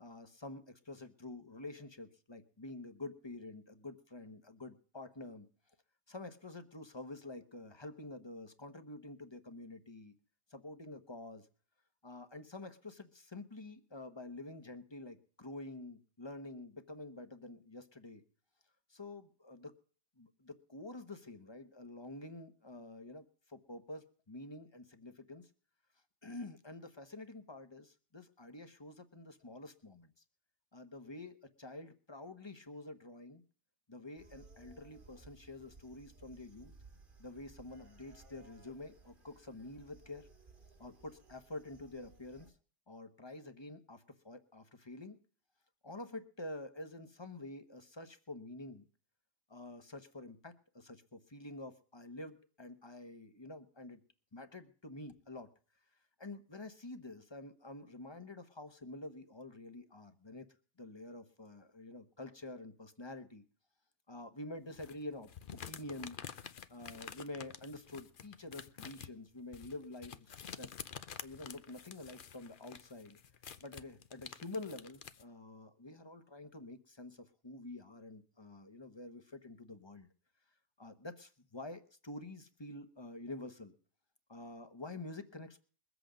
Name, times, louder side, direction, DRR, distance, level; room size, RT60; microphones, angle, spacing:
voice 1, 0.0-5.5 6.1-10.1 10.5-11.5 12.0-18.2 18.9-19.7 20.2-25.5 26.2-30.1 30.7-33.4 33.9-36.7 37.2-40.3 40.8-42.5 42.9-45.2 45.8-48.9 49.5-54.0 54.3-55.5 56.2-60.5 60.8-63.4 64.1-66.2 66.7-70.7 71.2-73.2 73.6-80.1 80.8-83.7 84.3-85.6, left 2 dB, 25° left, 9 dB, 1.2 m, -48 dB
sound 1, 34.2-42.5, right 3 dB, 50° right, 2.3 m, -60 dB
sound 2, 64.8-75.2, left 7 dB, 55° left, 0.9 m, -49 dB
22.0 x 8.2 x 5.2 m, 0.43 s
omnidirectional pair, 1.1 m